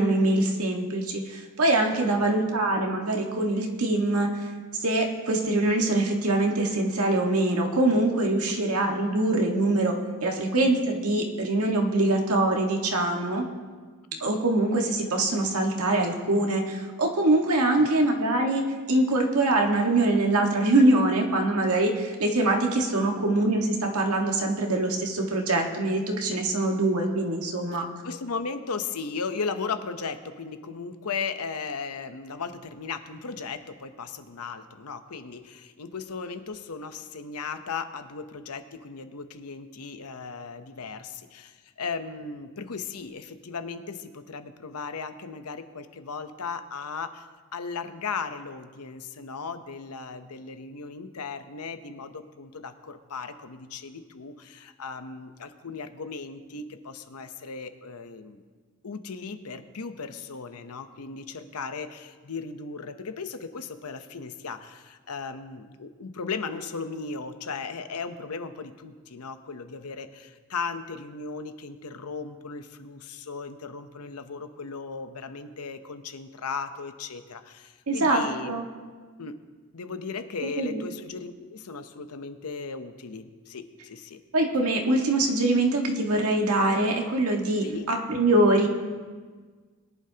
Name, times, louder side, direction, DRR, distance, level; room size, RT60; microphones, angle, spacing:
voice 1, 0.0-4.3 4.8-9.9 10.2-13.4 14.2-18.6 18.9-27.8 77.9-78.7 80.4-80.8 84.3-88.7, right 2 dB, 80° right, 2 dB, 1.6 m, -24 dB
voice 2, 27.7-47.3 47.5-58.4 58.8-78.5 79.2-79.4 79.7-84.2 87.6-87.9, left 5 dB, 80° left, 9 dB, 0.8 m, -36 dB
22.0 x 11.0 x 2.9 m, 1.5 s
head